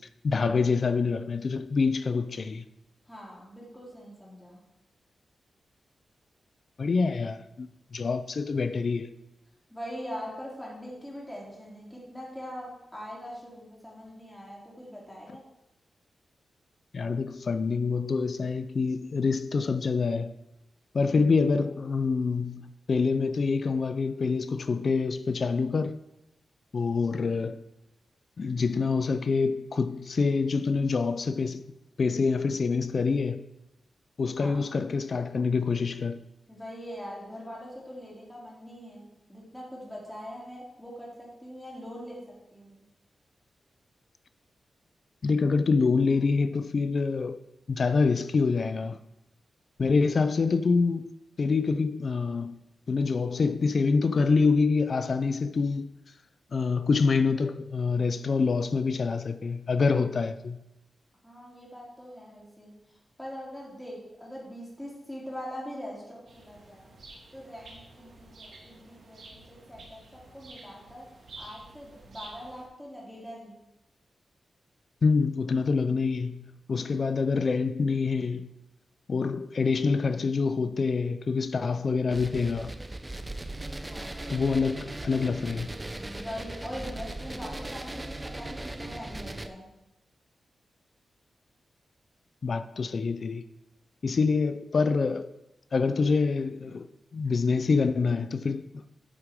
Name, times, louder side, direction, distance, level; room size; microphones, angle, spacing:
voice 1, 0.2-2.6 6.8-9.1 16.9-20.4 20.9-26.0 26.7-27.6 28.4-31.6 32.0-33.5 34.2-36.2 45.2-47.4 47.7-49.0 49.8-51.1 51.4-52.6 52.9-55.9 56.5-60.6 75.0-78.5 79.1-82.7 84.3-85.7 92.4-93.5 94.0-95.3 95.7-96.9 97.1-98.6, left 4 dB, 50° left, 0.4 m, -26 dB
voice 2, 3.1-4.6 9.7-15.4 34.4-34.6 36.5-39.0 39.3-42.2 42.5-42.8 61.2-62.7 63.2-66.9 67.3-70.0 70.3-71.1 71.4-73.5 83.9-84.2 86.2-89.7, equal, 5° left, 3.0 m, -42 dB
sound 1, 66.3-72.7, right 2 dB, 75° right, 2.0 m, -50 dB
sound 2, 82.1-89.5, right 1 dB, 15° right, 0.6 m, -38 dB
9.7 x 8.1 x 3.6 m
wide cardioid pair, 125°, 0 cm